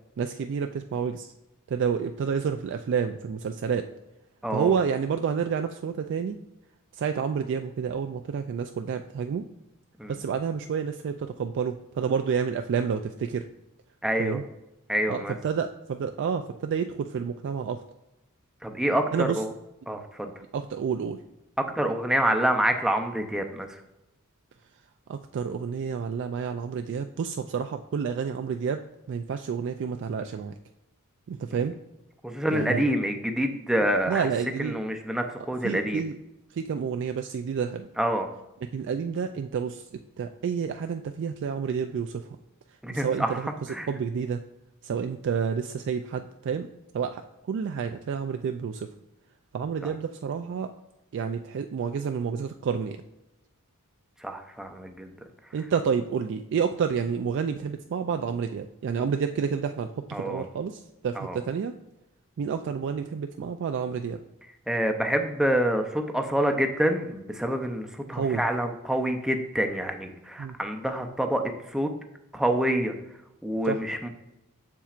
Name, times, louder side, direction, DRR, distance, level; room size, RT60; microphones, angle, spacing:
voice 1, 0.2-1.3 1.7-3.9 4.5-6.4 6.9-9.4 10.1-13.4 14.2-14.4 15.1-17.8 19.1-19.4 20.5-21.2 25.1-28.8 29.1-30.6 31.3-31.7 32.5-32.8 33.8-34.8 35.6-36.2 36.5-37.9 38.7-42.4 42.9-43.5 43.9-44.4 44.8-46.7 46.9-48.9 49.5-50.7 51.1-53.0 55.5-61.7 62.4-64.2 68.2-68.4 70.4-70.6 73.7-73.8, right 6 dB, 55° right, 7 dB, 0.3 m, -29 dB
voice 2, 4.4-4.7 10.0-10.2 14.0-14.4 14.9-15.4 18.6-19.5 19.9-20.3 21.6-23.8 31.5-31.6 32.2-34.3 34.6-36.0 38.0-38.3 42.8-43.4 43.7-43.9 49.8-49.9 54.2-55.1 60.1-60.5 61.2-61.4 64.7-71.9 72.3-72.9 73.4-74.1, right 1 dB, ahead, 4 dB, 0.6 m, -27 dB
7.1 x 6.9 x 2.5 m, 0.91 s
head